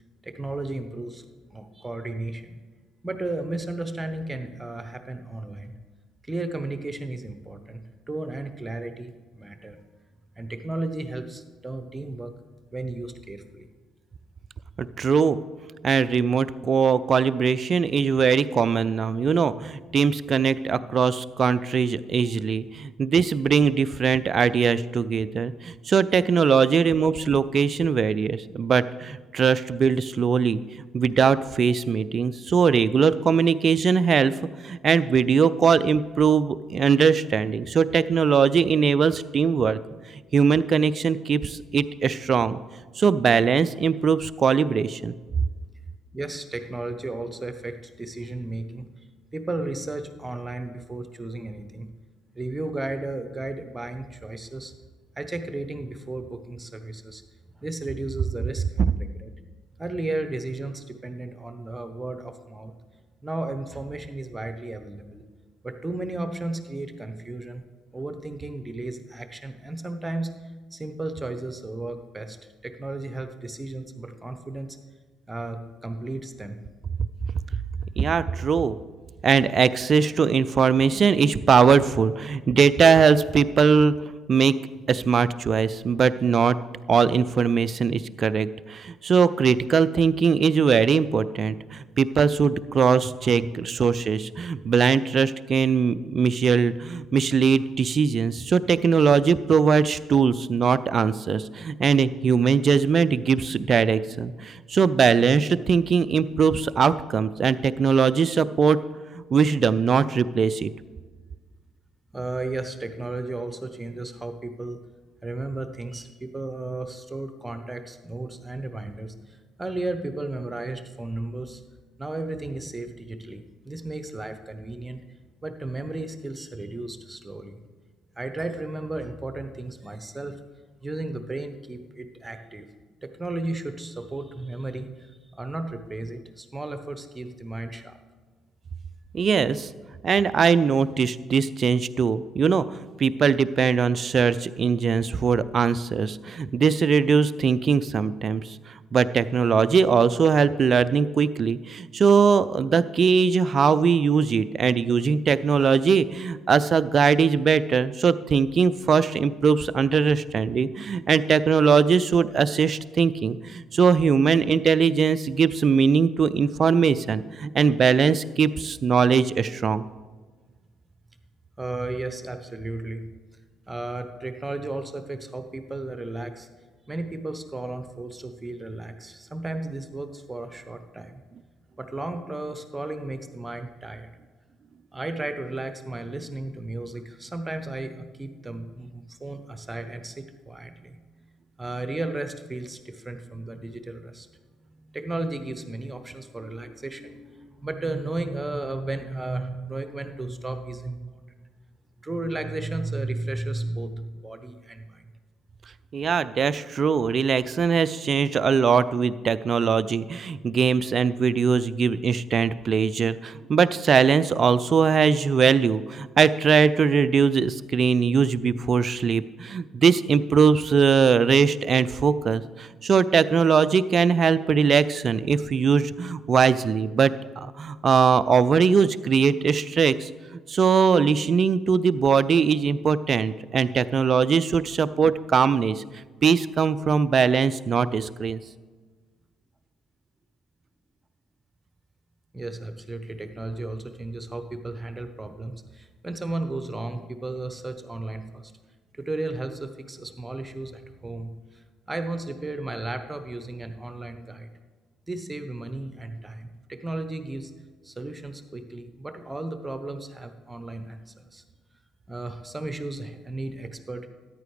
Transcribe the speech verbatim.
Technology improves uh, coordination, but uh, misunderstanding can uh, happen online. Clear communication is important, tone and clarity matter, and technology helps to- teamwork when used carefully. True, and remote co- collaboration is very common now. You know, teams connect across countries easily. This brings different ideas together. So technology removes location barriers, but trust builds slowly without face meetings. So regular communication help and video call improve understanding. So technology enables teamwork. Human connection keeps it strong, so balance improves collaboration. Yes, technology also affects decision making. People research online before choosing anything. Review guide uh, guide buying choices. I check rating before booking services. This reduces the risk and regret. Earlier, decisions depended on the word of mouth. Now, information is widely available, but too many options create confusion. Overthinking delays action, and sometimes simple choices work best. Technology helps decisions, but confidence uh, completes them. Yeah, true. And access to information is powerful. Data helps people make a smart choice, but not all information is correct. So, critical thinking is very important. People should cross check sources. Blind trust can mislead, mislead decisions. So, technology provides tools, not answers, and human judgment gives direction. So, balanced thinking improves outcomes, and technology support wisdom, not replace it. Uh, yes, technology also changes how people remember things. People uh, stored contacts, notes, and reminders. Earlier, people memorized phone numbers. Now, everything is saved digitally. This makes life convenient, but the memory skills reduced slowly. I try to remember important things myself, using the brain keep it active. Technology should support memory or not replace it. Small efforts keeps the mind sharp. Yes, and I noticed this change too. You know, people depend on search engines for answers. This reduces thinking sometimes, but technology also help learning quickly. So the key is how we use it, and using technology as a guide is better. So thinking first improves understanding, and technology should assist thinking. So human intelligence gives meaning to information, and balance keeps knowledge strong. Uh, yes, absolutely. Uh, technology also affects how people relax. Many people scroll on phones to feel relaxed. Sometimes this works for a short time, but long uh, scrolling makes the mind tired. I try to relax by listening to music. Sometimes I uh, keep the m- phone aside and sit quietly. Uh, real rest feels different from the digital rest. Technology gives many options for relaxation, but uh, knowing uh, when uh, knowing when to stop is important. True relaxation uh, refreshes both body and mind. Yeah, that's true. Relaxation has changed a lot with technology. Games and videos give instant pleasure, but silence also has value. I try to reduce screen use before sleep. This improves uh, rest and focus. So technology can help relaxation if used wisely, but uh, overuse creates stress. So, listening to the body is important, and technology should support calmness. Peace comes from balance, not screens. Yes, absolutely. Technology also changes how people handle problems. When someone goes wrong, people uh, search online first. Tutorial helps to fix uh, small issues at home. I once repaired my laptop using an online guide. This saved money and time. Technology gives solutions quickly, but all the problems have online answers. Uh, some issues need expert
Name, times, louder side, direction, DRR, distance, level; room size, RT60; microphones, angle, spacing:
voice 1, 0.2-1.2 1.5-2.6 3.0-5.8 6.3-9.8 10.4-12.3 12.7-13.7 46.1-48.9 49.3-51.9 52.3-54.7 55.2-57.2 57.6-59.3 59.8-62.7 63.2-65.2 65.6-67.6 67.9-70.3 70.7-72.4 72.6-74.7 75.3-76.6 93.2-93.5 112.1-114.8 115.2-121.6 122.0-125.0 125.4-127.6 128.2-130.4 130.8-132.7 133.0-138.0 171.6-173.0 173.7-176.5 176.9-181.2 181.8-184.1 184.9-191.0 191.6-194.3 194.7-201.5 202.0-205.0 242.3-248.5 248.9-254.5 255.1-257.5 257.8-261.4 262.1-264.1, right 2 dB, 20° right, 8 dB, 1.0 m, -34 dB
voice 2, 14.8-15.4 15.8-30.6 30.9-34.3 34.6-39.8 40.3-42.6 43.0-45.1 78.0-78.8 79.2-84.6 84.9-86.6 86.9-108.8 109.1-110.7 139.1-139.7 140.0-169.8 205.9-230.1 230.5-235.8 236.2-238.4, right 6 dB, 45° right, 16 dB, 0.4 m, -21 dB
13.5 x 10.0 x 3.3 m, 1.4 s
figure-of-eight pair, 45°, 0 cm